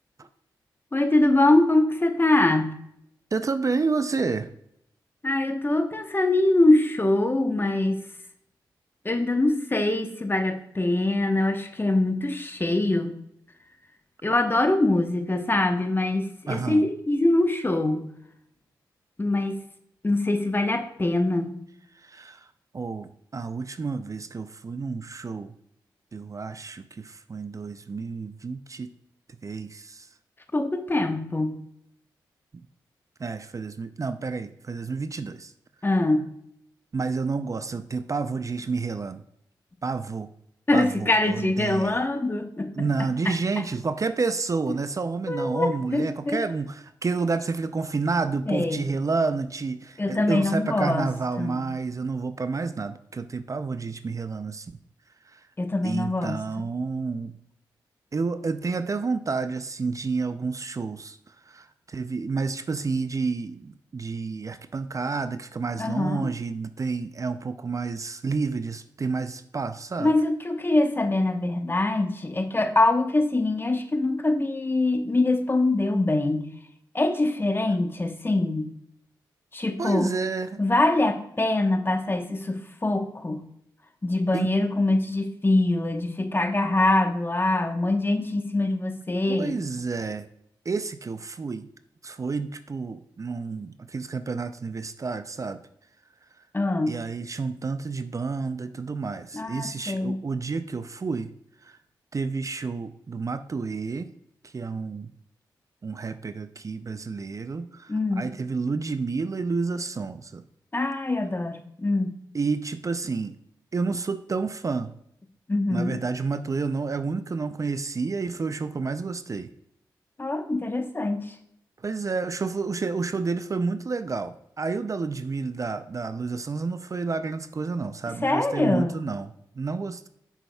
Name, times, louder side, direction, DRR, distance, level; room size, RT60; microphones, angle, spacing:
voice 1, 0.9-2.7 5.2-8.0 9.0-13.2 14.2-18.0 19.2-19.6 20.0-21.6 30.5-31.6 35.8-36.3 40.7-42.7 43.0-43.6 45.3-46.4 48.5-48.8 50.0-51.1 51.4-51.6 55.6-56.4 65.8-66.3 70.0-76.4 76.9-78.7 79.5-80.1 80.6-83.4 84.0-89.6 96.5-97.0 99.3-100.2 107.9-108.3 110.7-112.1 115.5-116.0 120.2-121.4 128.2-129.0, left 2 dB, 25° left, 7 dB, 1.0 m, -24 dB
voice 2, 3.3-4.5 16.5-16.9 21.9-22.5 22.7-25.5 26.1-28.9 29.4-30.1 33.2-35.5 36.9-39.2 39.8-40.3 40.7-42.0 42.7-54.8 55.3-55.5 55.8-57.4 58.1-70.1 79.8-80.6 84.3-84.5 89.3-90.3 90.7-91.7 92.0-95.6 96.9-101.3 101.6-101.8 102.1-104.1 104.4-105.1 105.8-110.4 112.3-113.4 113.7-114.9 115.7-119.5 121.8-130.1, right 4 dB, 40° right, 11 dB, 0.4 m, -30 dB
8.0 x 6.0 x 2.3 m, 0.73 s
supercardioid pair, 45°, 8 cm